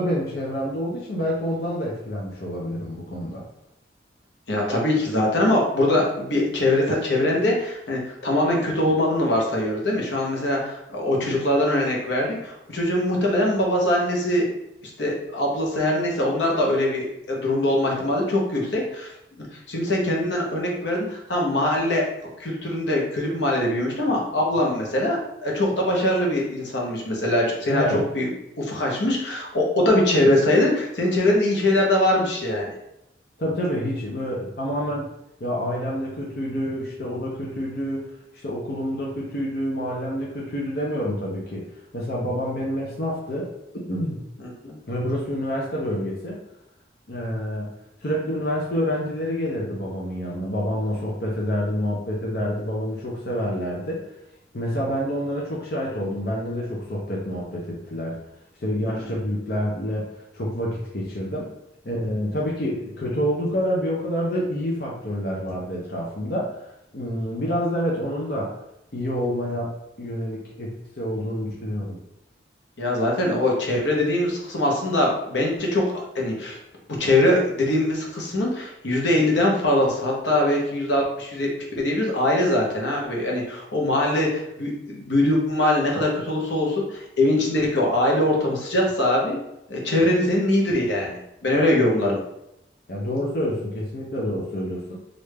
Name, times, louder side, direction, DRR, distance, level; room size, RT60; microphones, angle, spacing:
voice 1, 0.0-3.4 27.7-28.1 33.4-35.1 35.4-38.1 38.3-41.6 41.9-43.5 43.7-44.2 44.9-46.4 47.1-47.7 48.0-54.0 54.5-58.1 58.6-61.5 61.8-66.6 66.9-68.5 68.9-69.7 70.0-72.0 91.5-91.7 92.9-95.0, equal, 55° left, -4 dB, 0.6 m, -27 dB
voice 2, 4.5-14.5 15.0-19.1 19.4-22.1 22.4-28.3 28.6-32.7 44.4-44.8 58.8-59.1 72.8-76.6 77.0-81.5 81.8-89.4 89.7-92.2, left 1 dB, 85° left, -2 dB, 0.9 m, -22 dB
3.3 x 2.6 x 3.2 m, 0.85 s
head